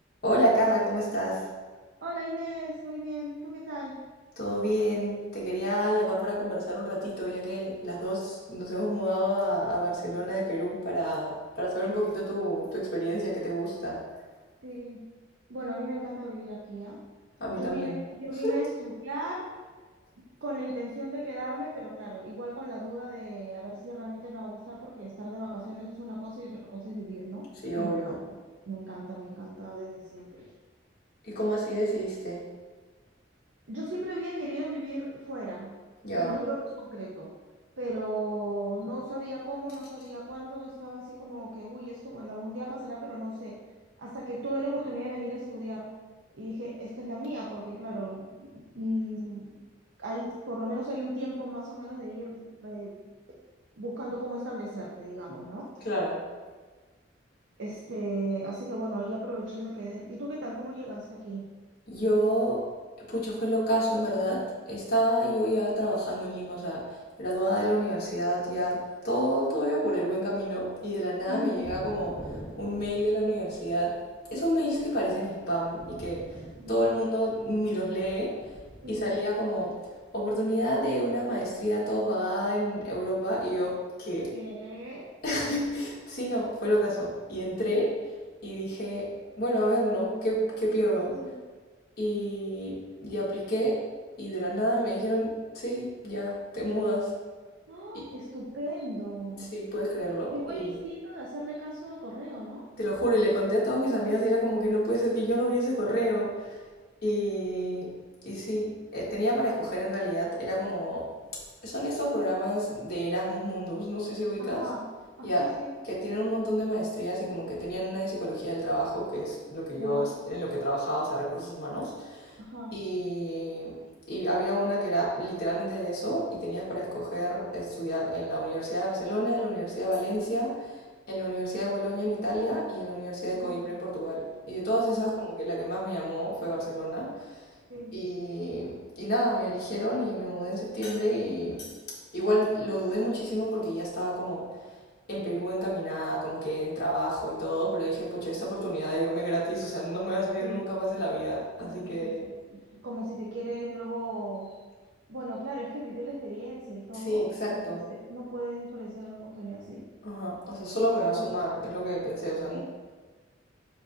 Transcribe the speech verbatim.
Hola Carla, ¿cómo estás? Hola Inés, muy bien. ¿Tú qué tal? ¿Todo bien? Te quería llamar para conversar un ratito, ya que las dos nos hemos mudado a, a Barcelona de Perú para, para saber un poquito tu, tu experiencia, qué te gusta. Sí. Bueno, a mí me encanta vivir aquí, ¿ah? A mí Yo también. vine, yo vine a estudiar con la intención de quedarme, pero claro, igual con la duda de a ver si realmente me va a gustar, porque estar de vacaciones es una cosa y otra cosa es vivir, ¿no? Sí, Y me obvio. encanta, me encanta, me encanta desde siempre. ¿Y cómo así decidiste? Yo siempre había querido vivir fuera, por un Ya. lugar en concreto, pero no sabía cómo, no sabía cuándo, estaba así como que, uy, esto, bueno, algún día pasará, pero no sé, hasta que tuve la oportunidad de venir a estudiar y dije, esta es la mía, porque claro, mm, hay, por lo menos hay un tiempo más o menos de ir eh, buscando cómo establecerte, digamos, ¿no? Claro. Este, así que bueno, ahí aproveché y me quedé. ¿Y tú qué tal? ¿Cómo llegaste aquí? Yo, pucho, fue lo caso, en verdad. Estaba yo ya trabajando en Lima, o sea, graduada de la universidad, ya todo, todo iba por el buen camino. Y de la nada me Ujú. llega como un mail de la universidad. Esos mails que parecen spam y que todo el mundo ni los lee. Y salía como oportunidad de una maestría todo pagada en Europa. Y yo, ¿qué? ¿Qué? Sí, no, fue lo caso. Y entré y dije, bueno, a ver, ¿no? ¿Qué, qué pierdo? Ujú. Y, y apliqué y de la nada me dijeron, sí, ya te mudas. ¡Ah! Y Estupendo. sí, puedes creerlo. Es muy Y distinto de hacerle caso al correo, ¿no? te lo juro, y le conté a todas mis amigas y era como que no puede ser que yo no vi ese correo. Y, y sí, eh, tenía para escoger en realidad, era como, son esos programas de Erasmus Mundus, no sé si ubicas, Ajá, ajá, ya, sí. que tienen un montón de maestrías y como que tenían una de psicología del trabajo, que es lo que yo, Ya, en lo que trabajaba, o sea, recursos humanos. ajá. Y, y había una que era literalmente de eso y tenías para escoger estudiar en la Universidad de Barcelona, en la Universidad de Valencia, en la Universidad de Bolonia en Italia y en la Universidad de Coimbra en Portugal. Y de todas esas como que la que más me llamó fue Barcelona. Sí. Y, y nada, me eligieron y me mudé en septiembre y igual lo dudé muchísimo porque ya estaba como en Perú encaminada, como que en trabajo y todo, pero dije, pucha, esta oportunidad de irme gratis, o sea, no me va a salir Sí, nunca más en la vida. Así sí, sí, que sí. Como si te quieres luego, bueno, claro, es que vivir la experiencia y sí, todo, exacto. este, no puede desperdiciar la oportunidad así. Ajá, o sea, solo me va a sumar, es lo que pensé, o sea,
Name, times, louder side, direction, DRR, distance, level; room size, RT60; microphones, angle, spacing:
voice 1, 0.2-1.4 4.4-14.0 17.4-18.0 18.4-18.6 27.6-28.1 31.3-32.4 36.0-36.4 55.8-56.2 61.9-62.6 63.1-66.8 67.2-72.3 72.6-74.0 74.3-76.4 76.7-78.4 78.9-79.7 80.1-84.3 85.2-87.9 88.4-89.1 89.4-91.2 92.0-92.8 93.0-93.8 94.2-97.1 97.9-98.1 99.5-100.8 102.8-106.6 107.0-107.9 108.2-108.7 108.9-111.1 111.6-114.6 115.2-115.5 115.8-122.4 122.7-123.8 124.1-130.8 131.1-137.4 137.9-141.7 142.1-144.5 145.1-152.2 156.9-157.8 160.0-162.6, equal, 55° left, -6 dB, 1.4 m, -29 dB
voice 2, 2.0-4.0 14.6-15.0 15.5-17.0 17.5-19.4 20.4-27.5 27.7-28.1 28.7-30.4 33.7-35.7 36.1-37.3 37.8-43.6 44.0-45.9 46.3-49.5 50.0-53.0 53.8-55.7 57.6-61.4 71.3-71.7 76.6-76.8 78.8-79.1 84.3-85.1 91.1-91.3 97.7-99.5 100.3-102.7 114.4-114.8 115.2-115.7 119.7-120.1 122.4-122.8 133.3-133.7 134.9-135.2 137.7-137.9 150.4-150.6 151.6-152.1 152.7-154.5 155.1-157.6 157.9-159.8 161.0-161.2, right 1 dB, 75° right, -3 dB, 0.6 m, -36 dB
Thunder / Rain, 71.6-81.6, equal, 5° right, 0.7 m, -47 dB
7.1 x 2.6 x 2.6 m, 1.3 s
head